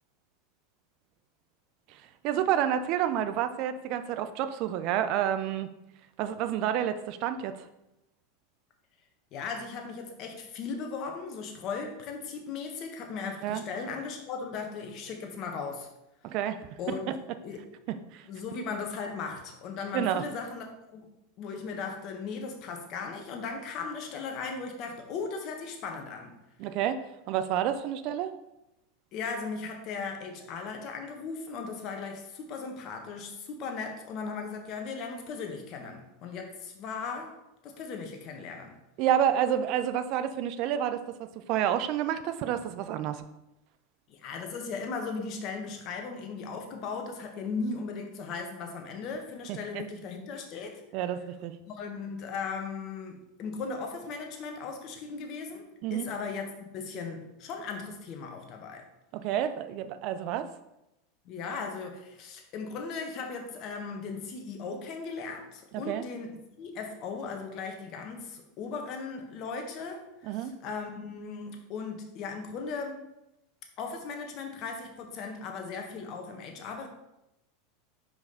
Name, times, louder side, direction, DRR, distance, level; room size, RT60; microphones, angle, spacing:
voice 1, 1.9-5.7 6.2-7.7 13.4-13.6 16.2-17.2 17.9-18.3 19.9-20.2 26.6-28.3 39.0-43.2 49.5-49.8 50.9-51.6 55.8-56.0 59.1-60.5 65.9-66.1 70.2-70.6, right 10 dB, 55° right, 10 dB, 0.5 m, -29 dB
voice 2, 9.3-15.9 16.8-17.0 17.4-17.6 18.3-21.0 21.4-26.3 29.1-37.4 37.6-38.8 44.1-50.8 51.7-55.6 55.9-58.9 61.2-73.0 73.8-76.9, left 4 dB, 45° left, 4 dB, 1.2 m, -37 dB
5.3 x 5.0 x 3.9 m, 0.90 s
hypercardioid pair, 90°, 0 cm